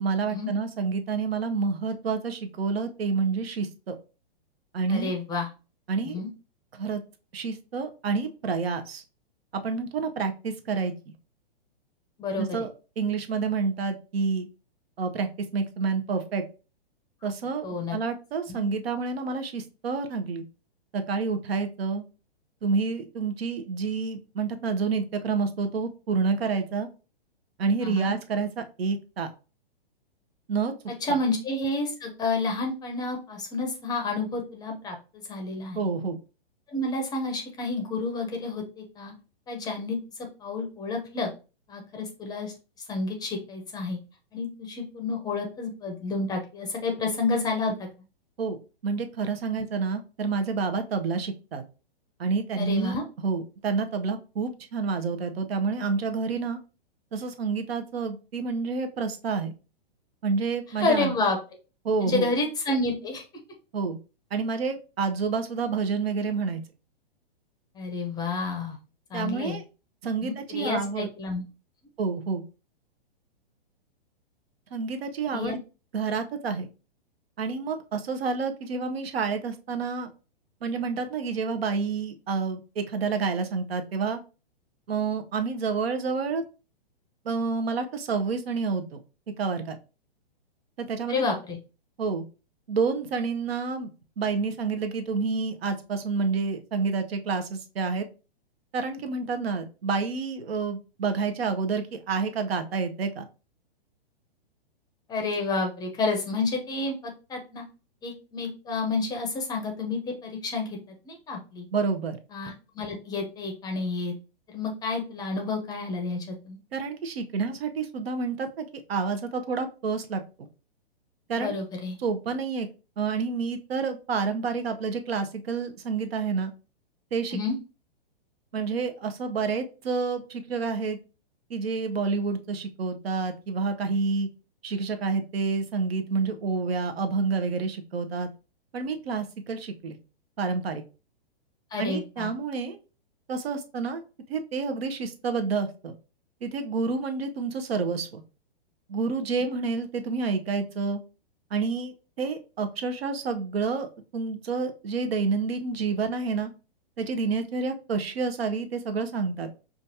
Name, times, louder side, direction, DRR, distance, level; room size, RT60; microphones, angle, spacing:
voice 1, 0.0-4.0 4.7-5.1 5.9-6.2 6.7-7.0 7.3-9.0 9.5-11.1 12.4-14.5 15.0-16.4 17.2-20.4 20.9-22.0 22.6-26.9 27.6-29.3 30.5-30.7 31.1-31.2 35.7-36.2 48.4-48.6 48.8-51.6 52.2-56.6 57.1-59.5 60.2-61.1 61.8-62.3 63.7-64.0 64.3-66.6 69.1-69.6 70.0-71.1 72.0-72.4 74.7-75.6 75.9-76.7 77.4-80.1 80.6-84.2 84.9-86.4 87.2-89.0 89.4-89.8 90.8-91.4 92.0-92.2 92.7-93.9 94.2-98.1 98.7-103.3 111.7-112.2 116.7-120.5 121.3-121.5 122.0-122.7 123.0-126.5 127.1-127.4 128.5-131.0 131.5-134.3 134.6-138.3 138.7-140.0 140.4-140.8 141.8-142.8 143.3-144.0 144.3-145.9 146.4-148.2 148.9-151.0 151.5-156.5 157.0-159.5, right 4 dB, 75° right, 8 dB, 0.8 m, -29 dB
voice 2, 4.9-5.5 6.0-6.3 12.2-12.4 17.6-18.0 18.5-18.6 27.8-28.2 31.0-35.8 36.7-39.1 39.5-40.0 40.4-41.3 41.7-42.5 42.9-44.0 44.3-47.9 49.5-49.6 52.6-53.0 60.8-61.4 62.0-63.2 67.7-68.8 69.1-69.6 70.2-71.4 75.3-75.5 91.1-91.6 105.1-107.6 108.0-110.7 111.0-111.6 112.3-114.1 114.5-116.6 121.4-122.0 127.3-127.6 141.7-142.3, left 3 dB, 15° left, 3 dB, 0.5 m, -30 dB
5.0 x 2.3 x 2.6 m, 0.33 s
hypercardioid pair, 130°, 30 cm